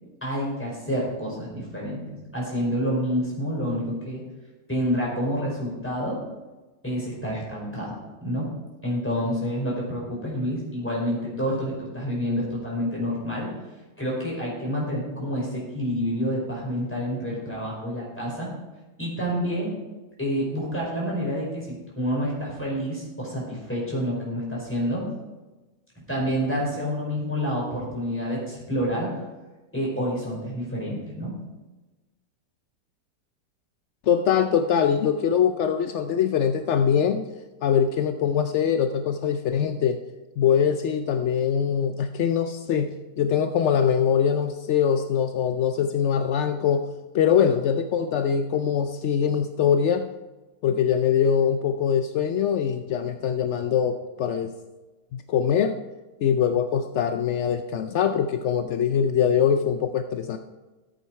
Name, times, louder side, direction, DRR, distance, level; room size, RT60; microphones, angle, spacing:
voice 1, 0.2-2.0 2.3-4.2 4.7-6.2 6.8-8.4 8.8-13.5 14.0-18.5 19.0-19.7 20.2-25.0 26.1-29.1 29.7-31.3, equal, 5° left, -5 dB, 5.0 m, -28 dB
voice 2, 34.1-37.3 37.6-40.0 40.4-46.9 47.1-50.1 50.6-54.5 55.1-55.8 56.2-60.4, left 8 dB, 70° left, 8 dB, 0.6 m, -23 dB
14.5 x 8.4 x 4.7 m, 1.2 s
omnidirectional pair, 1.9 m